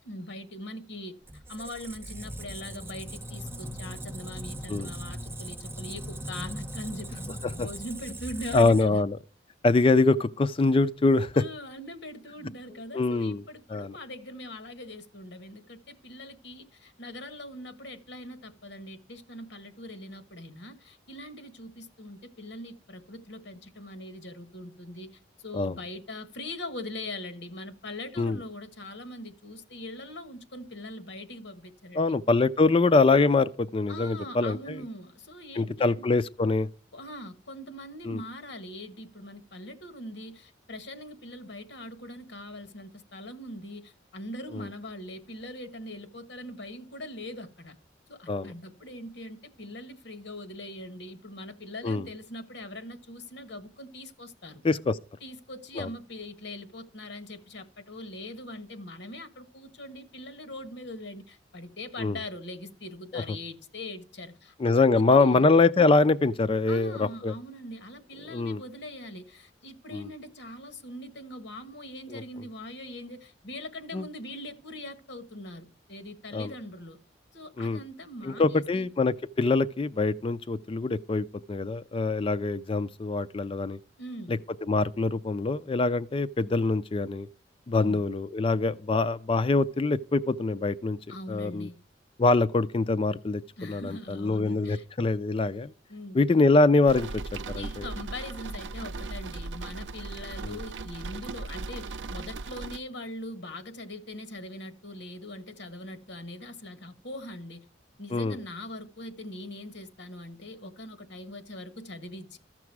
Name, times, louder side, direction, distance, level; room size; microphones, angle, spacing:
voice 1, 0.0-9.1 11.3-25.1 25.4-32.1 33.9-36.2 36.9-47.8 48.1-54.6 55.2-65.5 66.7-77.0 77.3-78.9 84.0-84.4 87.7-88.0 91.1-91.8 93.6-94.8 95.9-96.3 97.5-107.6 108.0-112.4, left 1 dB, 65° left, 1.4 m, -41 dB
Squeak, 1.3-9.1, right 1 dB, 15° right, 0.8 m, -39 dB
voice 2, 8.5-9.2 9.6-11.4 12.9-13.4 13.7-13.9 25.5-25.7 28.2-28.4 31.9-34.8 35.6-36.7 38.0-38.2 44.5-44.7 48.3-48.5 51.8-52.0 54.6-55.0 55.8-55.9 62.0-62.2 63.1-63.2 64.6-67.3 68.3-68.6 69.9-70.1 72.1-72.2 73.9-74.1 76.3-76.5 77.6-77.8 78.2-83.8 84.3-84.4 84.7-87.3 87.7-91.0 91.3-91.7 92.2-95.7 96.1-97.9 100.4-100.6 108.1-108.4, left 3 dB, 30° left, 0.4 m, -24 dB
sound 1, 96.9-102.8, right 3 dB, 70° right, 0.5 m, -38 dB
14.0 x 6.1 x 4.7 m
head